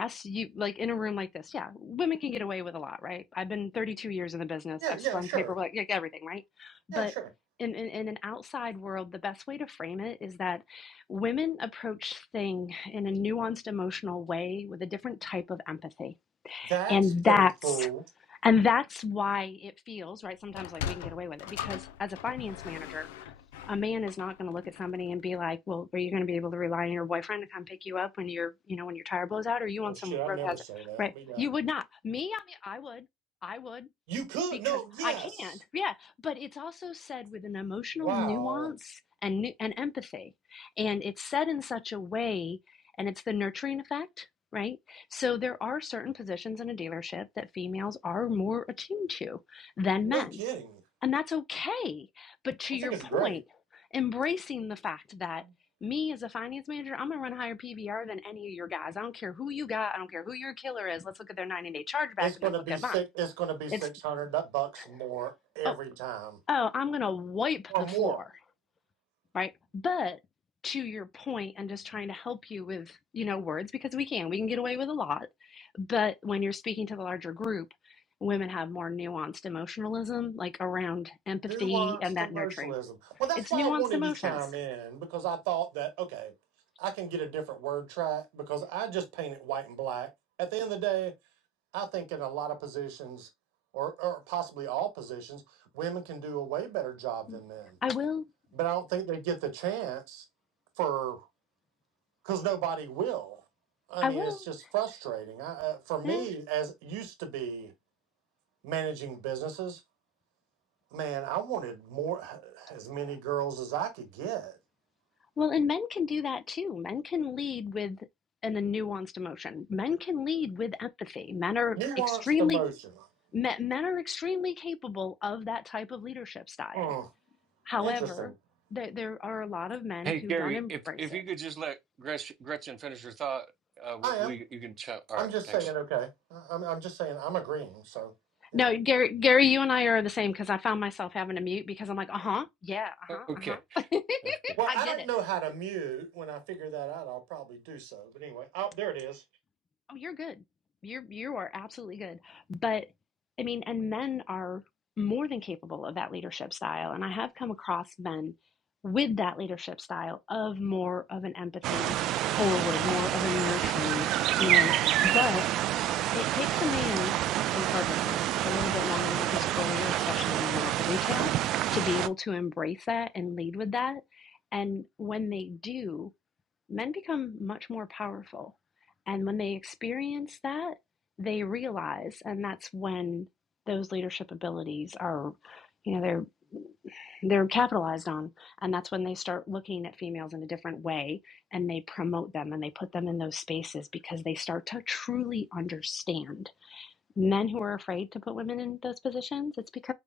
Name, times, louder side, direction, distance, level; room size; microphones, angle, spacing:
voice 1, 0.0-7.1 7.6-16.1 16.4-17.9 18.4-23.3 23.7-33.1 33.4-33.9 34.7-42.6 43.0-44.3 44.5-50.4 51.0-53.4 53.9-55.4 55.8-63.0 63.7-63.9 65.6-65.7 66.5-68.2 69.3-70.2 70.6-78.0 78.2-82.7 83.4-84.4 97.3-97.4 97.8-98.3 104.0-104.4 106.0-106.3 115.4-118.0 118.4-121.8 122.1-122.6 123.3-126.9 127.7-128.3 128.7-131.2 138.5-144.9 149.9-150.4 150.8-152.9 153.4-154.6 155.0-158.3 158.8-164.8 165.0-165.5 166.1-167.2 167.5-176.1 176.7-178.5 179.1-180.8 181.2-183.3 183.7-186.3 186.5-199.9, left 6 dB, 30° left, 0.5 m, -33 dB
voice 2, 4.8-5.5 6.9-7.3 16.6-17.0 17.3-18.0 29.9-31.4 34.1-35.6 37.9-38.7 50.0-50.8 52.8-53.4 62.2-66.4 67.7-68.2 81.5-86.3 86.8-90.1 90.4-91.1 91.7-93.3 93.7-95.4 95.7-97.8 98.5-100.2 100.8-101.3 102.2-103.4 103.9-107.7 108.6-109.8 110.9-114.6 121.7-122.7 126.7-127.1 127.8-128.3 134.0-134.4 135.2-138.1 138.5-138.7 144.6-149.2, right 10 dB, 80° right, 1.3 m, -33 dB
Sliding door, 20.4-25.1, left 9 dB, 90° left, 0.3 m, -40 dB
voice 3, 130.0-133.5 133.8-135.7 143.1-143.6, right 7 dB, 35° right, 0.7 m, -36 dB
sound 1, 161.6-172.1, right 13 dB, 55° right, 0.3 m, -28 dB
5.0 x 2.0 x 3.3 m
supercardioid pair, 100°, 0 cm